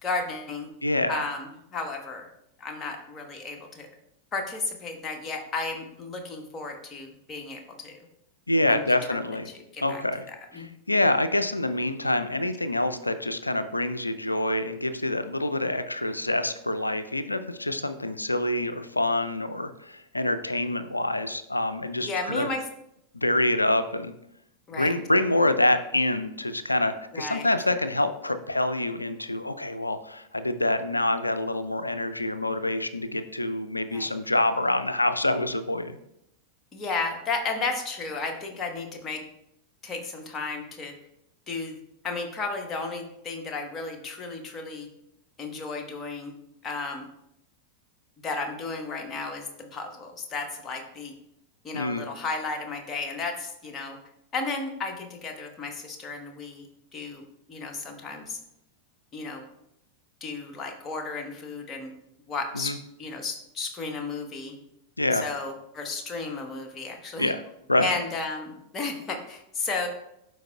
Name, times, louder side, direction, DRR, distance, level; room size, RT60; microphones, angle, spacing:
voice 1, 0.0-0.7 1.1-2.3 2.6-3.9 4.3-8.1 8.7-8.8 9.1-9.2 9.5-10.0 10.3-10.7 22.0-22.6 24.7-24.9 27.1-27.5 33.9-34.1 36.7-39.2 39.8-40.9 41.5-41.8 42.0-44.9 45.4-46.4 46.6-47.1 48.2-51.1 51.6-54.0 54.3-58.4 59.1-59.5 60.2-61.9 62.3-64.6 65.2-67.3 67.8-69.9, left 3 dB, 25° left, 3 dB, 1.1 m, -33 dB
voice 2, 0.8-1.2 8.5-9.5 9.8-10.2 10.5-22.5 23.1-24.1 24.7-36.0 51.7-52.1 62.5-62.8 65.0-65.2 67.2-67.4 67.7-67.9, left 1 dB, 85° left, 11 dB, 0.4 m, -26 dB
12.5 x 4.7 x 2.3 m, 0.79 s
figure-of-eight pair, 90°, 0 cm